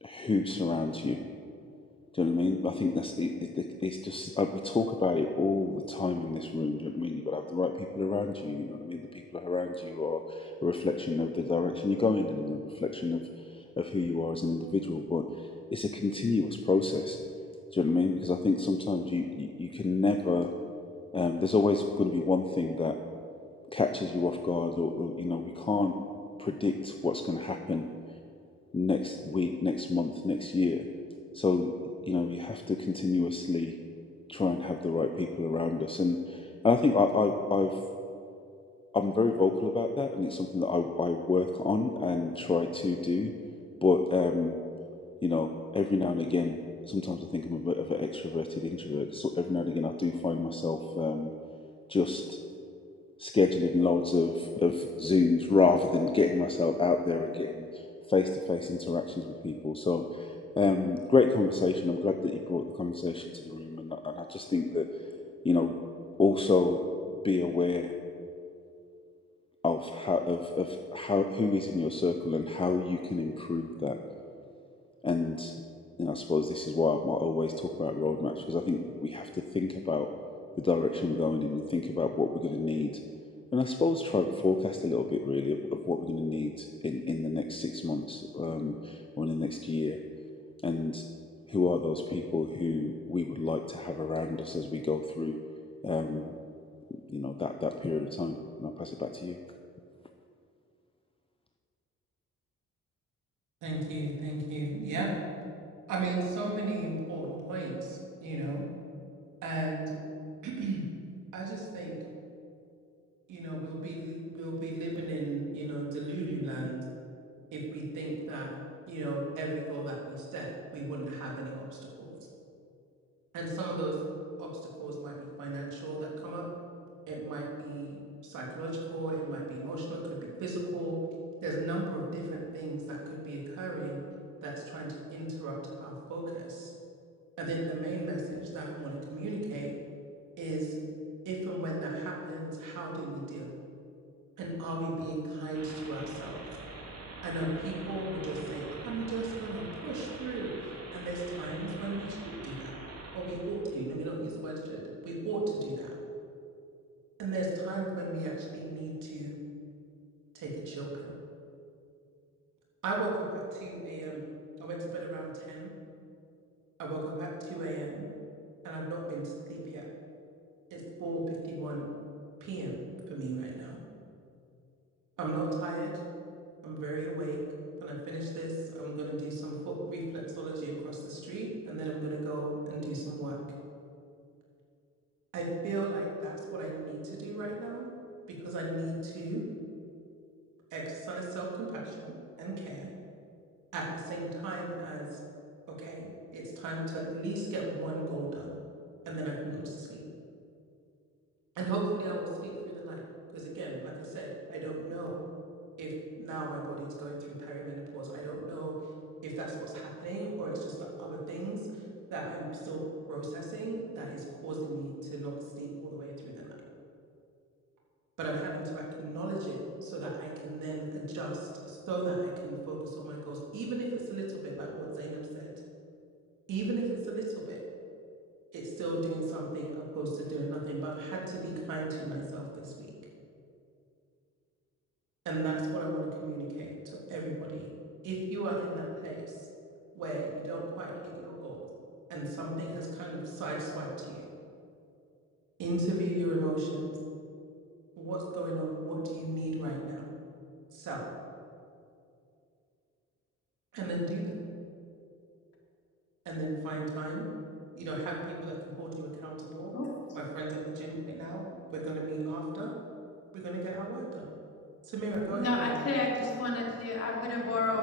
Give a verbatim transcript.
who surrounds you. Do you know what I mean? I think that's the, it's just, we talk about it all the time in this room, do you know what I mean? You've got to have the right people around you, you know what I mean? The people around you are a reflection of the direction you're going in, and a reflection of, of who you are as an individual, but it's a continuous process, do you know what I mean? Because I think sometimes you, you, you can never, um, there's always going to be one thing that catches you off guard, or, or you know, we can't predict what's going to happen next week, next month, next year. So, you know, we have to continuously try and have the right people around us. And, and I think I, I, I've, I'm very vocal about that, and it's something that I, I work on and try to do. But, um, you know, every now and again, sometimes I think I'm a bit of an extroverted introvert. So every now and again I do find myself um, just scheduling loads of, of Zooms rather than getting myself out there and getting face-to-face interactions with people. So, Um, great conversation. I'm glad that you brought the conversation to the room, and, and I just think that, you know, also be aware of how of, of how who is in your circle and how you can improve that. And you know, I suppose this is why I always talk about roadmaps, because I think we have to think about the direction we're going in and think about what we're going to need, and I suppose try to forecast a little bit really of, of what we're going to need in, in the next six months um, or in the next year. And who are those people who we would like to have around us as we go through, um, you know, that, that period of time. And I'll pass it back to you. Thank you, thank you. Yeah, I mean, so many important points, you know, and I just think, you know, we'll be we'll be living in, you know, Delulu land if we think that, you know, every goal that we set, we wouldn't have any obstacles. And some of those obstacles might be financial that come up. It might be psychological. It might be emotional. It could be physical. There's a number of different things that could be occurring that's trying to interrupt our focus. I think the main message that I want to communicate is, if and when that happens, how do we deal? And are we being kind to ourselves? I know people will just say, I'm just going to push through. And there's times when we should do that. Or we ought to. Let me not use the word should. We ought to do that. And there's times when we actually need to take a chill pill. I woke up at two a.m. I went to bed around ten. I woke up at two a.m. and I've not been to sleep yet. It's four fifty-one p.m. for me right now. I'm not tired. I'm very awake. When I finish this, I'm going to do some foot reflexology across the street, and then I'm going to go and do some work. I feel like that's what I need to do right now, because I need to exercise self-compassion and care at the same time as, okay, it's time to at least get one goal done, and then I can go to sleep. And hopefully I will sleep through the night, because again, like I said, I don't know if now my body is going through perimenopause. I don't know if that's what's happening, or it's just the other things that I'm still processing that is causing me to not sleep all the way through the night. But I'm having to acknowledge it so that I can then adjust, so that I can focus on my goals, even if it's a little bit, like what Zainab said. Even if it's a little bit, it's still doing something opposed to doing nothing. But I've had to be kind to myself this week. And that's what I want to communicate to everybody. If you are in that place where you don't quite hit your goals and something has kind of sideswiped you, interview your emotions. What's going on? What do you need right now? Self. And then do them. And then find time. You know, have people that can hold you accountable. My friend's at the gym right now. We're going to meet after. We're going to get our work done. Samira, go ahead. No, actually, I just wanted to, I'm going to borrow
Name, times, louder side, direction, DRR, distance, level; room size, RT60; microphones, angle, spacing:
voice 1, 0.0-1.2 2.1-17.2 17.7-20.5 21.1-23.0 23.7-25.9 26.4-27.8 28.7-30.9 31.3-31.7 32.1-33.7 34.3-37.8 38.9-43.3 43.8-44.6 45.2-46.6 46.8-51.3 51.9-52.4 53.2-64.9 65.4-65.7 66.2-66.8 67.2-67.9 69.6-74.0 75.0-75.5 76.0-80.1 80.6-82.9 83.5-90.0 90.6-91.0 91.5-95.4 95.8-96.3 97.1-99.4, left 3 dB, 20° left, 6 dB, 0.7 m, -29 dB
voice 2, 103.6-105.1 105.9-108.7 109.4-110.0 110.4-110.8 111.3-112.0 113.3-116.8 117.5-118.5 118.9-122.2 123.3-124.0 124.4-124.5 124.8-126.5 127.1-131.0 131.4-134.0 134.4-136.7 137.4-139.7 140.4-140.8 141.2-143.5 144.4-146.5 147.2-152.7 153.1-155.9 157.2-159.3 160.3-161.1 162.8-164.2 164.6-165.7 166.8-168.1 168.6-169.8 170.7-171.9 172.4-172.8 173.1-173.8 175.2-175.9 176.6-177.4 177.8-183.4 185.3-187.9 188.3-189.4 190.7-192.9 193.7-195.2 195.7-198.6 199.0-200.0 201.5-203.0 203.3-205.2 205.8-208.9 209.2-212.8 213.1-216.5 218.2-225.5 226.5-227.6 228.5-232.9 235.2-237.7 238.0-239.4 239.9-241.7 242.1-244.2 245.6-247.0 248.0-250.0 250.7-251.1 253.7-254.3 256.2-257.2 257.7-259.7 260.1-262.7 263.3-264.3 264.8-265.8, right 2 dB, 80° right, -2 dB, 3.4 m, -36 dB
sound 1, 145.5-153.8, right 2 dB, 55° right, 2.6 m, -45 dB
voice 3, 265.3-267.8, left 2 dB, 55° left, -2 dB, 3.8 m, -31 dB
11.0 x 8.5 x 7.7 m, 2.4 s
cardioid pair, 90°, 30 cm